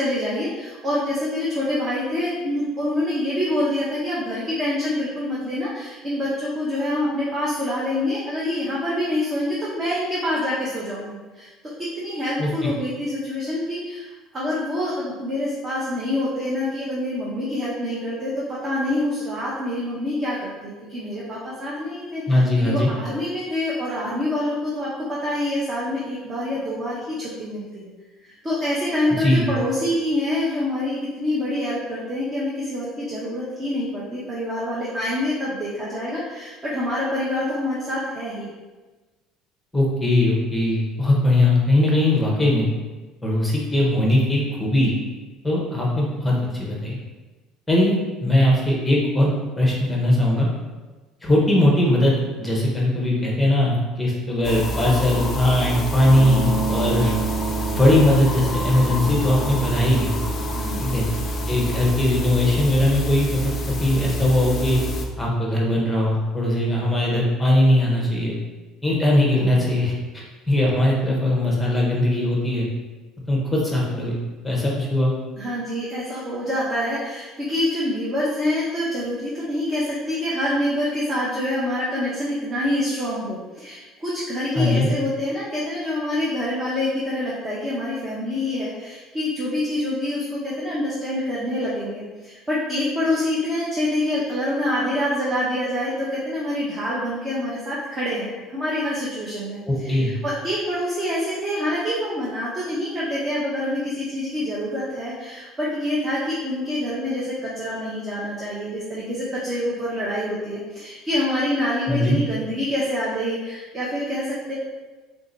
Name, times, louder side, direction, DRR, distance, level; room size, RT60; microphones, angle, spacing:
voice 1, 0.0-11.5 11.9-27.9 28.2-38.5 60.5-60.9 75.4-114.5, left 1 dB, 25° right, -7 dB, 0.7 m, -26 dB
voice 2, 22.3-22.9 29.2-29.5 39.7-42.7 43.2-44.9 45.4-47.0 47.7-47.9 48.2-49.3 49.6-50.5 51.2-57.1 57.7-60.2 60.8-61.0 61.5-64.8 65.2-68.4 68.8-72.7 73.3-74.2 74.4-75.1 84.5-84.9 99.6-100.1 111.9-112.2, left 1 dB, 5° left, -3 dB, 0.9 m, -20 dB
sound 1, 54.4-65.1, equal, 25° left, 0.4 m, -28 dB
sound 2, 56.1-66.2, right 7 dB, 70° right, 0.5 m, -33 dB
3.6 x 2.8 x 3.9 m, 1.2 s
cardioid pair, 150°, 0 cm